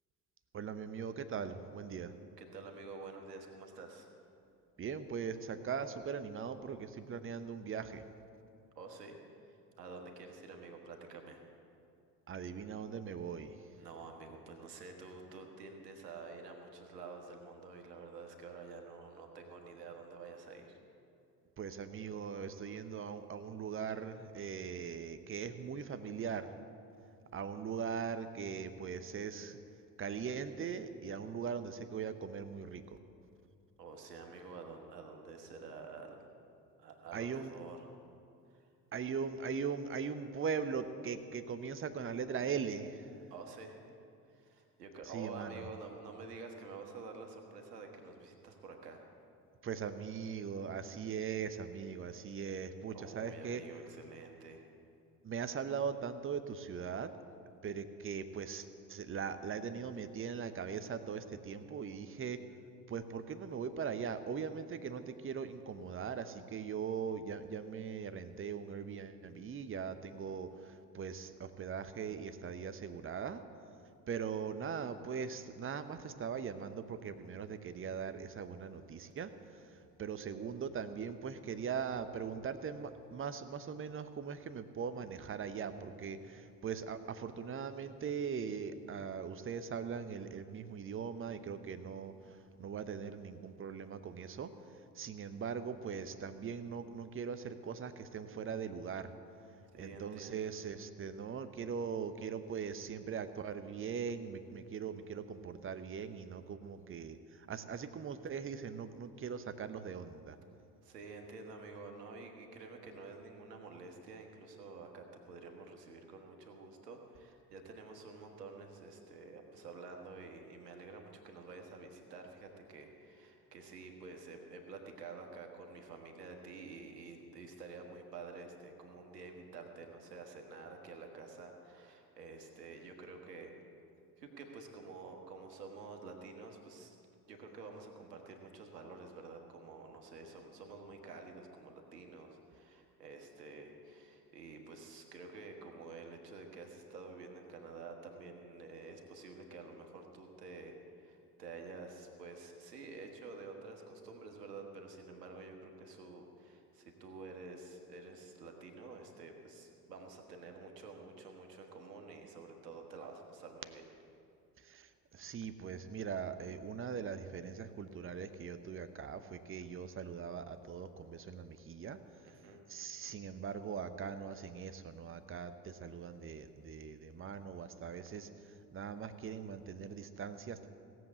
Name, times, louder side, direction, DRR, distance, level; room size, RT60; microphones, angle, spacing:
voice 1, 0.5-2.1 4.8-8.0 12.3-13.7 21.6-26.5 27.3-29.6 30.0-33.0 37.1-37.5 38.9-43.1 45.0-45.7 49.6-53.6 55.2-57.1 57.6-62.4 62.9-73.4 74.1-94.5 94.9-99.1 99.8-110.4 164.6-172.0 172.2-172.4 172.7-180.7, right 6 dB, 25° right, 11 dB, 0.9 m, -40 dB
voice 2, 2.4-4.1 8.7-9.2 9.5-11.4 13.8-20.8 33.8-36.3 36.8-37.8 38.5-38.7 43.3-43.8 44.3-49.1 52.9-54.6 99.7-100.5 110.8-133.5 134.2-137.0 137.3-163.8 172.2-172.6, right 4 dB, 80° right, 3 dB, 1.5 m, -49 dB
17.0 x 7.7 x 8.1 m, 2.5 s
figure-of-eight pair, 60°, 48 cm